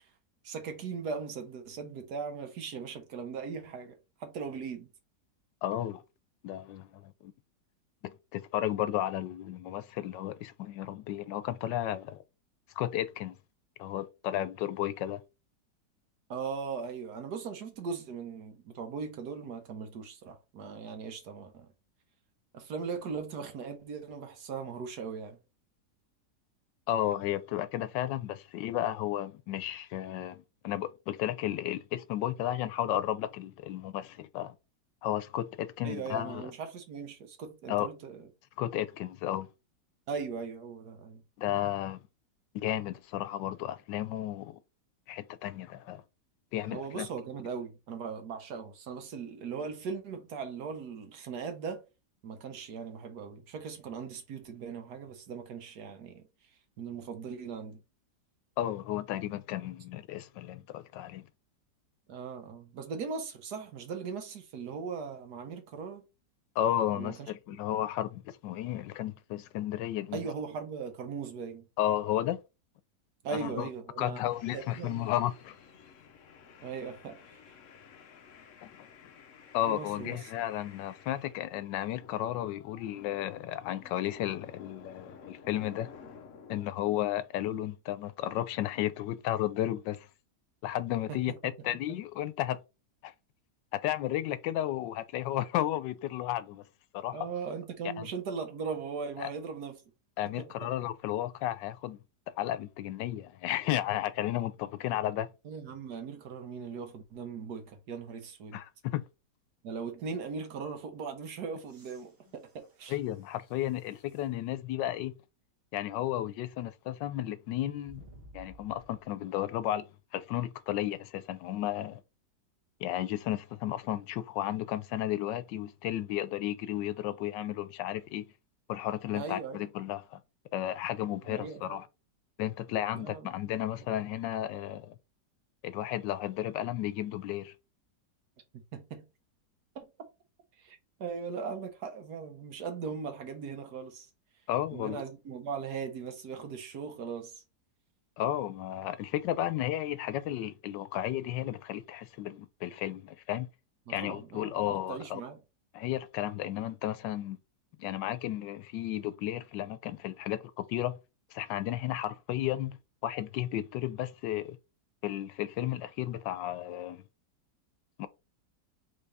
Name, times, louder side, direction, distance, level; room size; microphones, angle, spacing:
voice 1, 0.4-4.9 16.3-21.7 22.5-25.4 35.8-38.3 40.1-41.2 46.7-51.8 52.2-56.2 56.8-57.8 62.1-66.0 66.9-67.6 70.1-71.7 73.2-75.1 76.6-77.5 79.5-80.3 91.1-91.2 91.9-92.0 97.1-99.8 100.4-100.5 105.4-108.6 109.6-113.0 129.1-129.6 131.2-131.8 132.9-133.3 138.5-139.0 139.7-139.9 140.6-144.1 144.7-147.4 153.9-155.4, right 5 dB, 70° right, 1.4 m, -39 dB
voice 2, 5.6-6.0 6.4-7.3 8.0-12.2 12.8-13.3 13.8-15.2 26.9-34.6 35.0-36.5 37.7-37.9 38.6-39.5 41.4-42.0 42.5-44.6 45.1-46.0 46.5-47.1 58.6-61.3 66.6-70.2 71.8-72.4 73.3-73.7 74.0-75.5 78.6-78.9 79.5-85.9 86.5-90.1 90.6-92.6 93.0-93.1 93.7-96.6 96.9-97.3 98.0-98.1 99.2-99.3 100.2-102.0 102.4-105.3 108.5-109.0 112.9-115.2 115.7-118.0 118.3-119.9 120.1-122.0 122.8-128.3 128.7-130.2 130.5-131.9 132.4-135.0 135.6-137.5 144.5-145.0 148.2-153.5 153.9-155.2 155.7-157.4 157.8-161.0 161.3-164.6 165.0-167.0 168.0-168.1, left 13 dB, 85° left, 1.3 m, -33 dB
sound 1, 74.2-81.4 81.9-86.7, left 6 dB, 60° left, 0.9 m, -53 dB
sound 2, 111.6-114.4 115.0-115.1 117.8-119.1 120.9-121.0, equal, 35° right, 1.3 m, -57 dB
3.7 x 3.4 x 4.0 m
omnidirectional pair, 1.9 m